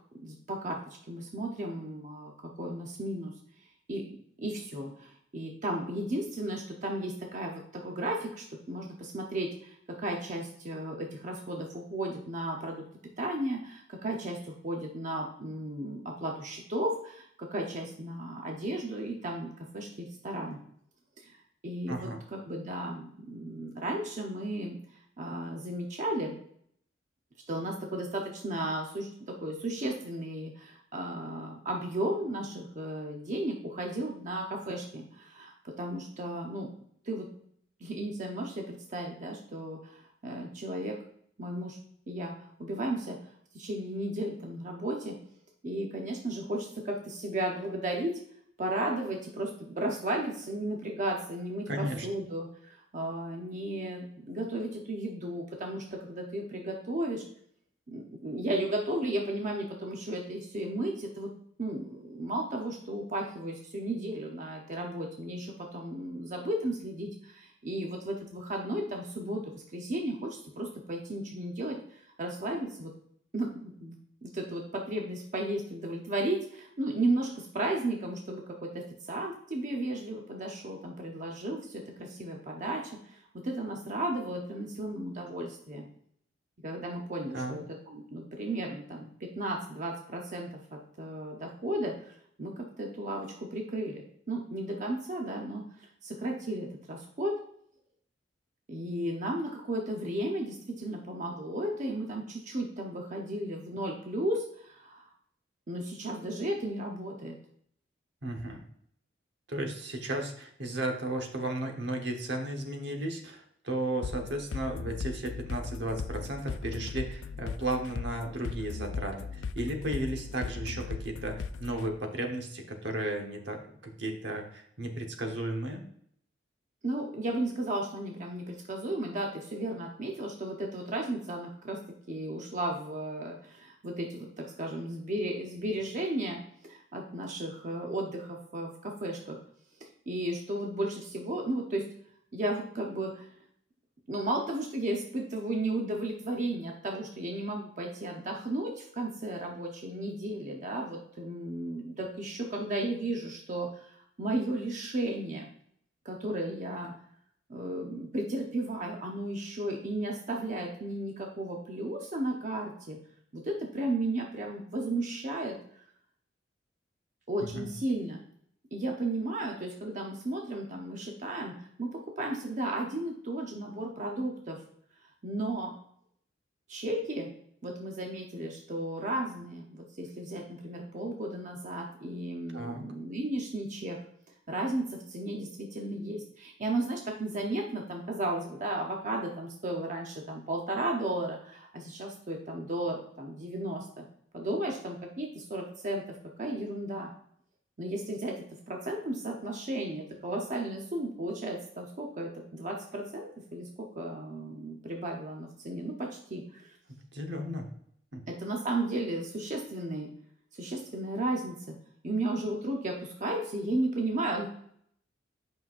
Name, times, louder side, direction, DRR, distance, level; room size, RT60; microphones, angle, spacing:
voice 1, 0.2-2.3 2.6-3.3 3.9-4.0 4.4-12.8 13.2-20.6 21.2-21.4 21.6-24.8 25.2-26.4 27.5-36.7 37.0-37.3 37.8-41.0 41.4-41.8 42.1-42.3 42.6-43.2 43.5-45.2 45.6-48.2 48.6-57.2 57.9-61.3 61.6-69.4 69.7-72.9 73.3-85.9 86.6-97.3 98.7-105.1 105.7-107.4 126.8-139.4 140.1-141.9 142.3-143.3 144.1-155.5 156.0-156.9 157.5-163.0 163.3-165.8 167.3-168.2 168.7-174.6 175.2-175.7 176.7-177.3 177.6-184.0 184.5-194.1 194.3-197.1 197.8-206.8 208.3-210.1 210.6-211.7 212.0-214.5, right 1 dB, 45° right, 1 dB, 0.8 m, -34 dB
voice 2, 21.9-22.2 51.7-52.1 87.3-87.6 108.2-108.6 109.5-125.8 167.4-167.7 182.5-182.9 207.1-207.7 208.1-208.2, right 1 dB, 65° right, 3 dB, 1.1 m, -34 dB
sound 1, 114.0-121.9, left 5 dB, 90° left, 0.4 m, -37 dB
8.4 x 5.7 x 2.5 m, 0.65 s
head